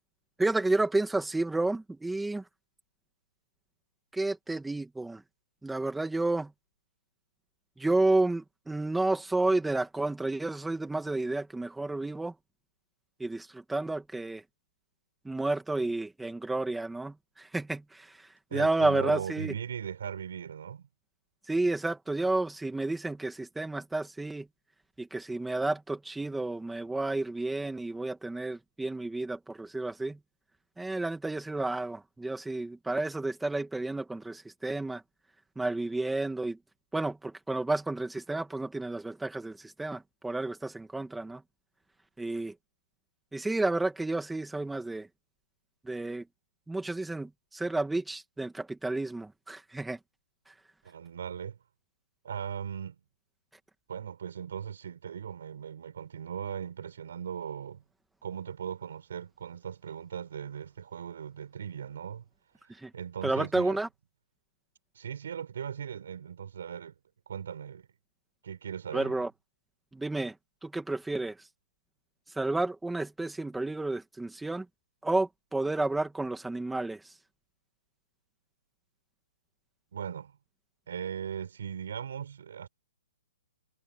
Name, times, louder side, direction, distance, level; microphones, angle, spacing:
voice 1, 0.4-2.4 4.1-5.2 5.6-6.5 7.8-12.3 13.2-14.4 15.3-19.5 21.5-24.5 25.0-30.2 30.8-35.0 35.6-36.6 36.9-41.4 42.2-42.5 43.3-45.1 45.8-46.2 46.7-50.0 50.5-50.6 62.7-62.9 63.2-63.9 68.9-69.3 69.9-70.4 70.6-71.5 72.3-74.7 75.0-77.1, right 2 dB, 5° right, 1.9 m, -31 dB
voice 2, 18.5-20.9 50.8-51.6 52.2-53.0 53.9-57.8 58.2-62.3 62.9-63.8 64.9-66.9 67.3-67.9 68.4-69.2 79.9-80.3 80.9-82.7, right 8 dB, 65° right, 7.3 m, -38 dB
hypercardioid pair, 160°, 0 cm